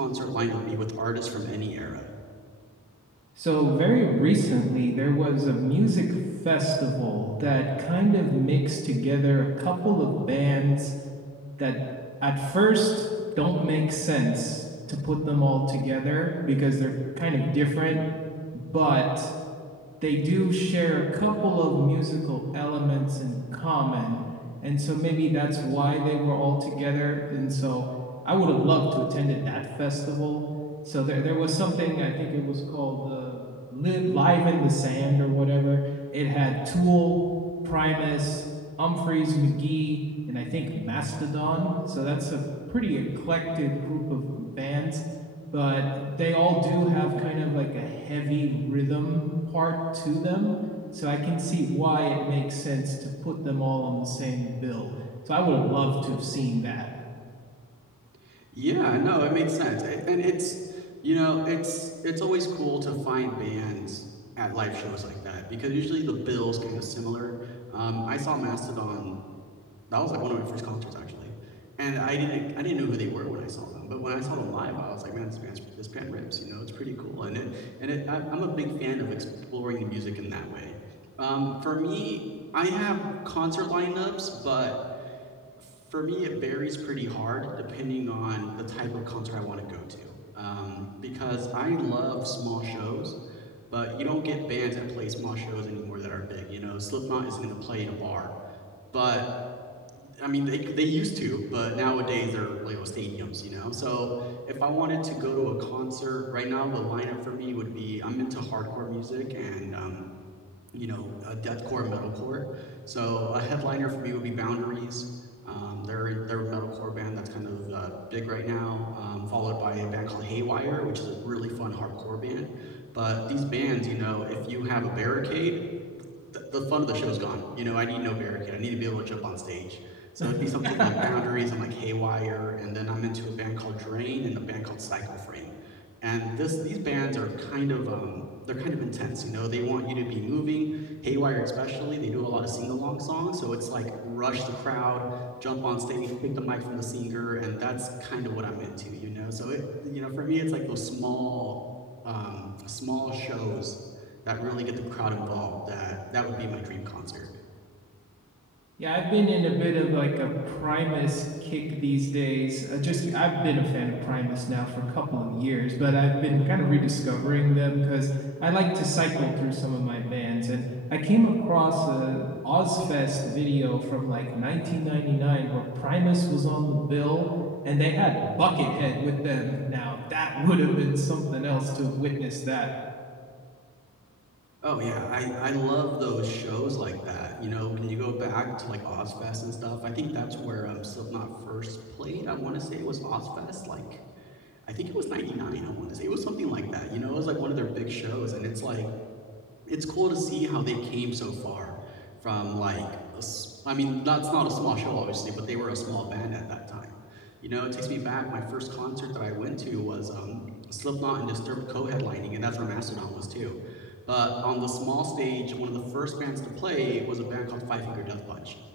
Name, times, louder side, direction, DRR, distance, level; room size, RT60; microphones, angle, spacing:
voice 1, 0.0-2.1 58.3-64.0 64.4-69.2 69.9-79.2 79.5-80.7 81.2-82.2 82.5-84.7 85.0-85.2 85.9-98.3 98.9-99.2 100.2-110.0 110.7-115.0 115.4-125.6 125.9-126.0 126.3-151.5 152.0-153.7 154.2-157.3 184.6-194.4 194.7-198.9 199.7-202.9 203.1-210.4 210.7-218.5, right 2 dB, 50° right, -2 dB, 4.0 m, -30 dB
voice 2, 3.4-6.2 6.4-10.9 11.6-11.8 12.2-13.1 13.4-18.0 18.5-19.3 20.0-24.2 24.6-27.8 28.2-30.4 30.8-33.4 33.7-35.8 36.1-37.2 37.6-38.4 38.8-40.0 40.3-42.4 42.7-45.0 45.5-50.5 50.9-54.9 55.3-56.9 130.2-130.3 130.6-131.1 158.8-168.1 168.4-170.6 170.9-177.3 177.6-182.7, right 1 dB, 30° right, -4 dB, 3.2 m, -25 dB
29.5 x 18.5 x 9.6 m, 2.1 s
head